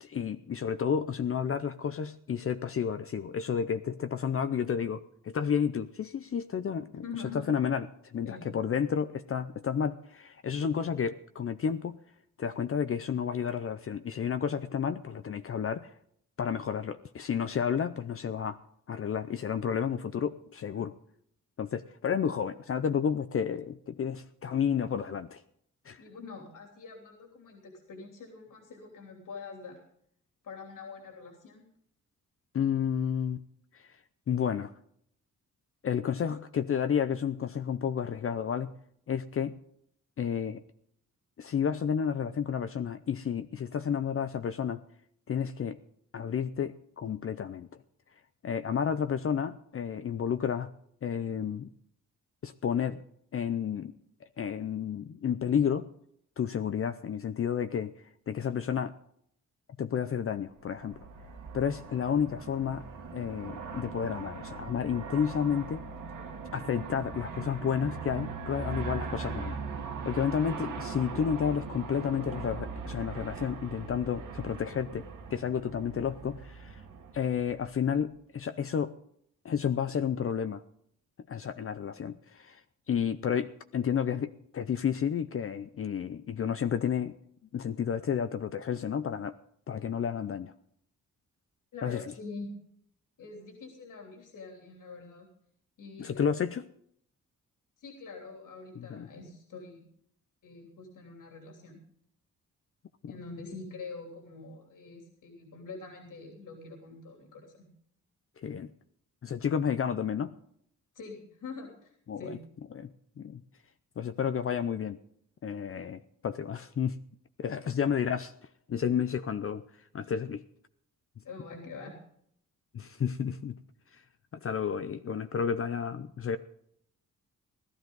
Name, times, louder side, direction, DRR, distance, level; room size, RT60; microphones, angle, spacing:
voice 1, 0.0-7.0 7.5-12.0 12.4-15.9 16.4-18.6 18.9-20.9 21.6-25.4 25.9-26.0 32.5-33.4 33.7-33.9 34.3-34.7 35.8-38.7 39.1-39.6 40.2-40.6 41.4-44.8 45.3-45.8 46.1-47.7 48.4-50.7 51.0-51.7 52.4-53.0 53.3-53.9 54.4-55.9 56.4-58.9 59.8-61.1 61.5-62.8 63.1-65.8 66.5-69.6 70.0-75.0 75.3-76.8 77.1-78.9 79.4-80.6 81.3-82.6 82.9-87.1 87.5-89.4 89.7-90.5 91.8-92.0 96.0-96.6 98.8-99.1 108.4-108.7 109.2-110.3 112.1-112.4 112.7-112.9 113.2-113.4 114.0-115.0 115.4-117.0 117.4-118.3 118.7-119.7 119.9-120.4 122.7-123.6 123.9-124.0 124.4-126.4, left 7 dB, 45° left, 10 dB, 0.6 m, -31 dB
voice 2, 7.0-7.5 8.2-8.5 26.0-29.8 30.4-31.6 91.7-92.5 93.2-95.3 95.8-96.2 97.8-99.9 100.4-101.8 103.1-107.7 110.9-112.4 121.2-121.9, left 4 dB, 80° left, 2 dB, 3.2 m, -44 dB
Aircraft, 60.7-77.9, right 4 dB, 85° right, 2.0 m, -40 dB
17.0 x 13.0 x 3.9 m, 0.68 s
wide cardioid pair, 135°, 31 cm